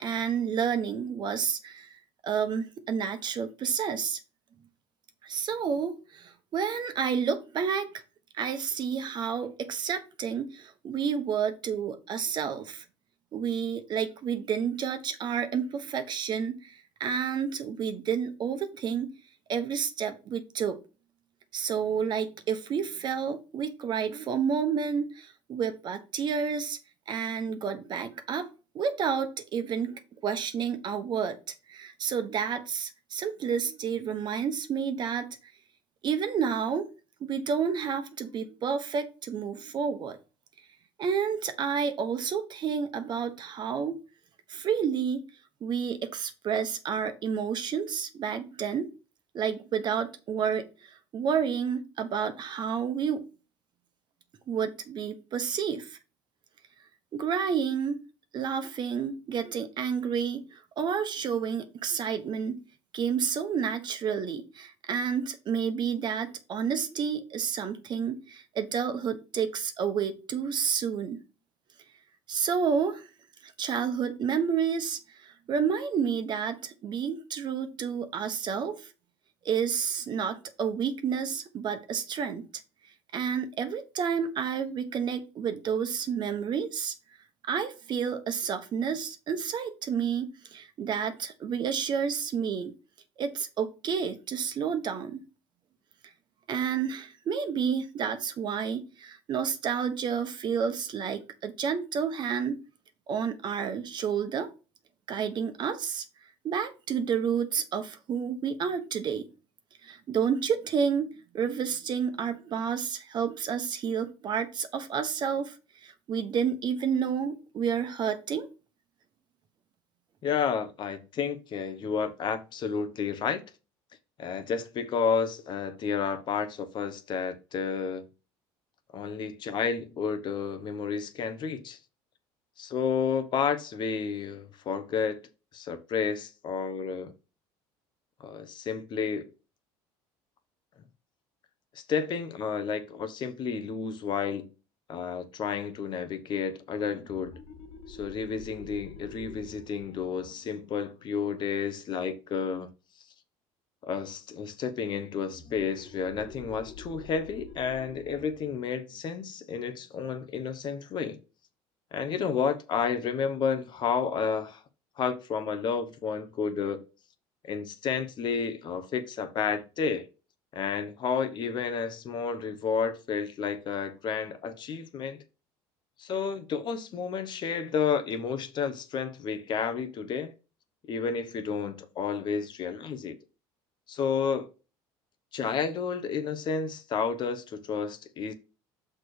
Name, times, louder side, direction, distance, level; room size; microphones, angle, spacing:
voice 1, 0.0-4.2 5.2-7.9 8.3-12.8 13.3-19.1 19.5-20.8 21.5-26.8 27.1-28.5 28.7-31.4 31.7-35.5 36.0-36.9 37.2-40.2 41.0-44.0 44.5-45.2 45.6-48.9 49.3-53.2 54.5-56.0 57.1-58.0 58.3-62.6 62.9-71.2 72.3-73.1 73.4-78.9 79.4-82.5 83.1-86.9 87.5-92.7 93.2-95.2 96.5-102.6 103.1-104.5 105.1-106.0 106.4-109.3 109.8-111.1 111.3-115.6 115.8-118.5, right 7 dB, 40° right, 1.2 m, -30 dB
voice 2, 120.2-123.4 124.2-128.0 128.9-131.8 132.6-135.2 135.5-137.1 138.2-139.3 141.7-144.5 144.9-147.4 147.9-152.7 153.8-161.2 161.9-164.6 165.0-166.8 167.4-170.1 170.5-175.2 176.0-180.3 180.9-183.2 183.9-184.5 185.3-188.3, left 6 dB, 45° left, 1.0 m, -31 dB
sound 1, 146.9-152.2 155.2-160.5, left 4 dB, 70° left, 2.3 m, -49 dB
6.3 x 4.4 x 4.9 m
cardioid pair, 120°, 11 cm